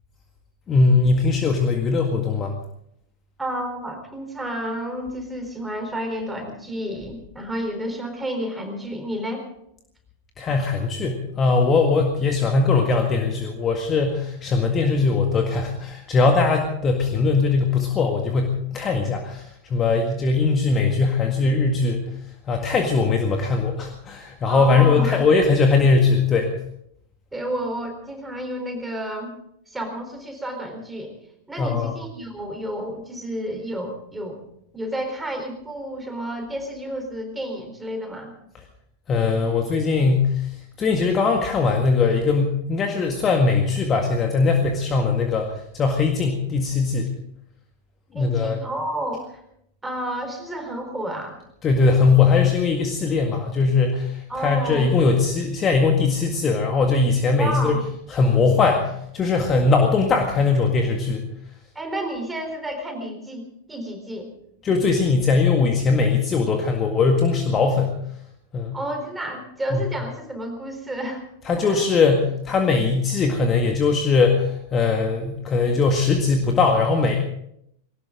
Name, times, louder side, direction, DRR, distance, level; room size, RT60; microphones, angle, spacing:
voice 1, 0.7-2.5 10.4-19.4 19.7-22.1 22.5-26.5 31.6-31.9 39.1-40.5 40.8-47.1 48.1-48.6 51.6-57.8 58.1-61.3 64.6-68.0 68.5-68.8 69.7-69.8 71.5-77.2, left 4 dB, 25° left, 3 dB, 1.8 m, -20 dB
voice 2, 3.4-9.4 24.5-25.2 27.3-29.4 29.7-31.1 31.5-34.4 34.7-38.3 48.1-49.4 49.8-51.4 54.3-55.0 57.4-57.8 61.7-63.4 63.7-64.3 68.7-71.2 71.6-71.8, right 1 dB, 10° right, 4 dB, 4.1 m, -30 dB
20.0 x 18.5 x 3.9 m, 0.74 s
figure-of-eight pair, 90°, 0 cm